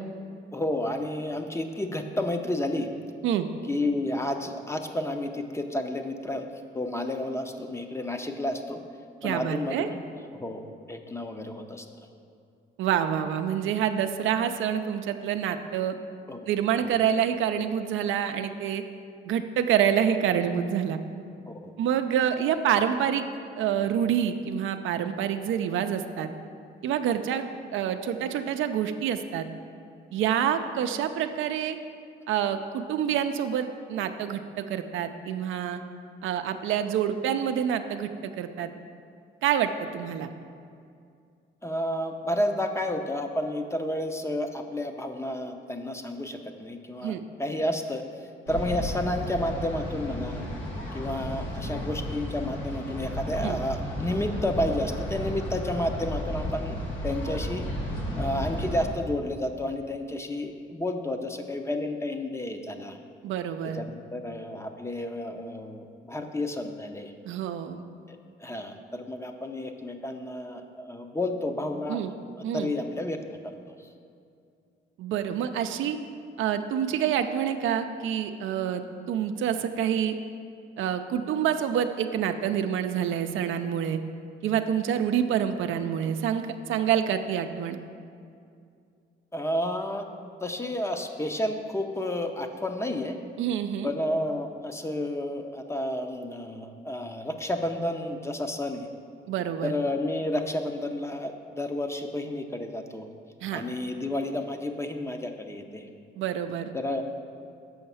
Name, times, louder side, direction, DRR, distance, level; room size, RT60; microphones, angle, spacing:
voice 1, 0.5-2.9 3.7-6.5 6.7-8.8 9.2-10.0 10.4-11.9 16.3-16.5 16.8-17.0 21.5-21.7 41.6-48.0 48.5-50.5 50.9-57.7 58.2-63.0 63.6-67.1 68.1-72.0 72.4-73.2 89.3-90.1 90.4-93.2 93.8-98.9 99.6-103.1 103.5-105.9 106.7-107.0, left 1 dB, 15° left, 5 dB, 0.6 m, -31 dB
voice 2, 9.2-9.9 12.8-15.9 16.5-18.8 19.3-21.0 21.8-23.2 23.6-26.3 26.8-29.5 30.1-31.8 32.3-35.8 36.2-38.7 39.4-40.3 47.0-47.2 53.4-53.6 63.2-63.8 67.3-67.8 71.9-72.1 72.4-72.7 75.0-76.0 76.4-80.1 80.8-84.0 84.4-87.8 93.4-93.9 99.3-99.8 103.4-103.6 106.2-106.7, right 9 dB, 80° right, 8 dB, 0.5 m, -27 dB
sound 1, 48.5-58.9, equal, 85° left, 1.3 m, -33 dB
7.1 x 5.5 x 5.5 m, 2.4 s
cardioid pair, 90°, 20 cm